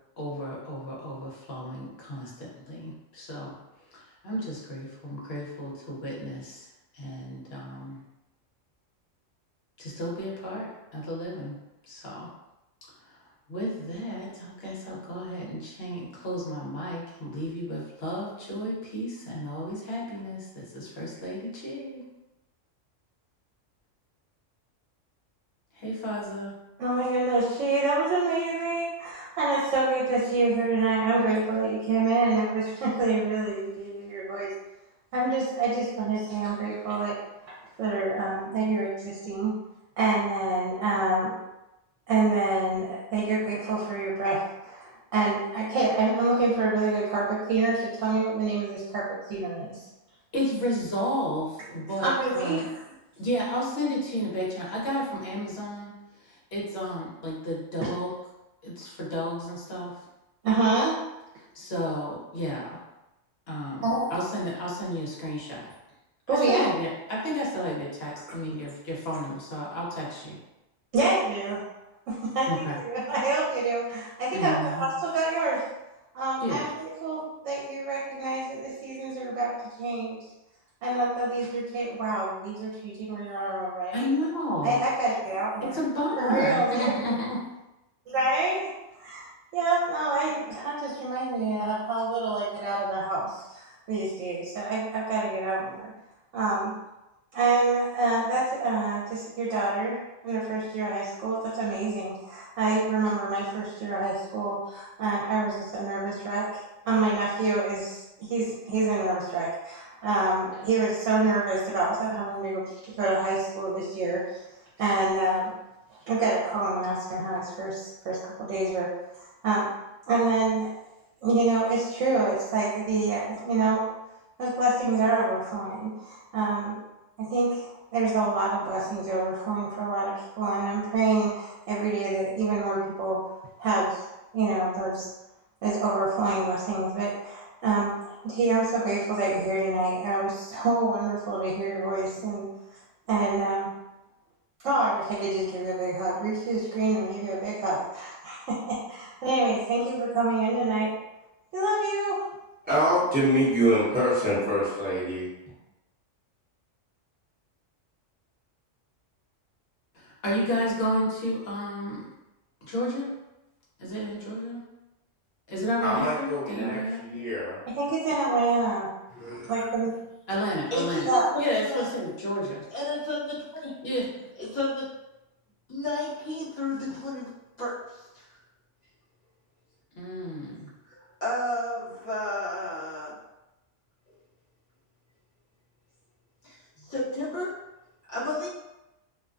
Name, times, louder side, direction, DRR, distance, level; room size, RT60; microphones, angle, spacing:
voice 1, 0.2-3.6 3.9-6.7 6.9-8.0 9.8-11.6 11.9-12.3 13.5-22.0 25.7-26.6 50.3-52.6 53.2-55.9 56.2-58.1 58.6-60.0 61.5-62.8 63.5-65.7 66.3-70.4 72.5-72.7 74.3-74.9 76.4-76.7 83.9-84.8 85.6-87.4 159.9-162.1 162.6-163.1 163.8-164.6 165.5-167.2 170.3-171.1 171.4-172.6 173.8-174.3 180.0-180.7, equal, 55° left, -5 dB, 0.9 m, -32 dB
voice 2, 26.8-34.5 35.1-37.2 37.8-39.5 40.0-41.3 42.1-49.8 52.0-52.8 60.4-61.0 63.8-64.1 66.3-66.7 70.9-71.7 72.1-75.6 76.1-80.2 80.8-84.1 84.6-85.8 86.2-87.1 88.1-88.7 89.0-95.9 96.3-96.7 97.3-100.0 100.2-114.2 114.8-115.5 116.1-119.7 120.1-120.7 121.2-123.8 124.4-126.8 127.2-133.3 133.6-134.1 134.3-135.1 135.6-142.4 143.1-143.7 144.6-150.9 151.5-152.2 167.7-168.9 169.5-169.9 171.1-171.3, right 3 dB, 80° right, -6 dB, 0.9 m, -27 dB
voice 3, 152.7-155.3 165.8-167.6, equal, 10° right, -10 dB, 0.8 m, -25 dB
voice 4, 169.1-169.5 170.7-171.9 172.7-173.7 174.4-174.9 175.7-177.3 177.6-178.3 180.9-183.2 186.4-187.5 188.1-188.5, left 1 dB, 35° left, -9 dB, 1.0 m, -32 dB
2.4 x 2.2 x 2.4 m, 0.96 s
omnidirectional pair, 1.3 m